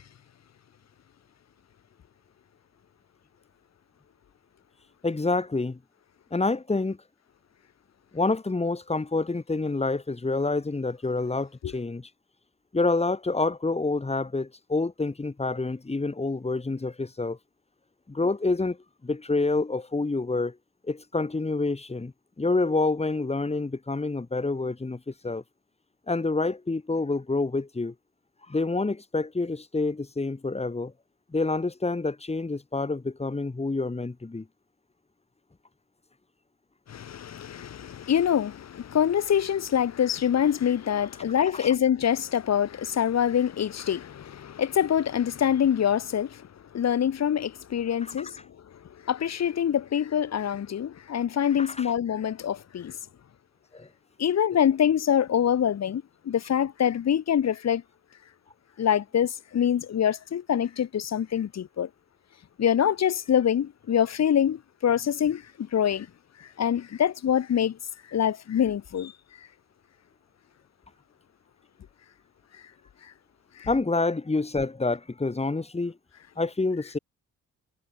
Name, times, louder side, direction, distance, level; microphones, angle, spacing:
voice 1, 5.0-5.8 6.3-7.0 8.1-12.1 12.7-17.4 18.1-18.8 19.0-20.6 20.9-22.1 22.4-25.4 26.1-27.9 28.5-30.9 31.3-34.5 41.5-41.7 51.6-51.9 53.7-53.9 73.7-76.0 76.4-77.0, left 3 dB, 20° left, 7.6 m, -27 dB
voice 2, 36.9-46.5 46.7-48.4 49.1-53.0 54.2-57.8 58.8-61.9 62.6-66.1 66.4-67.8 68.1-69.1 73.6-73.7, left 9 dB, 60° left, 5.6 m, -25 dB
cardioid pair, 90°, 30 cm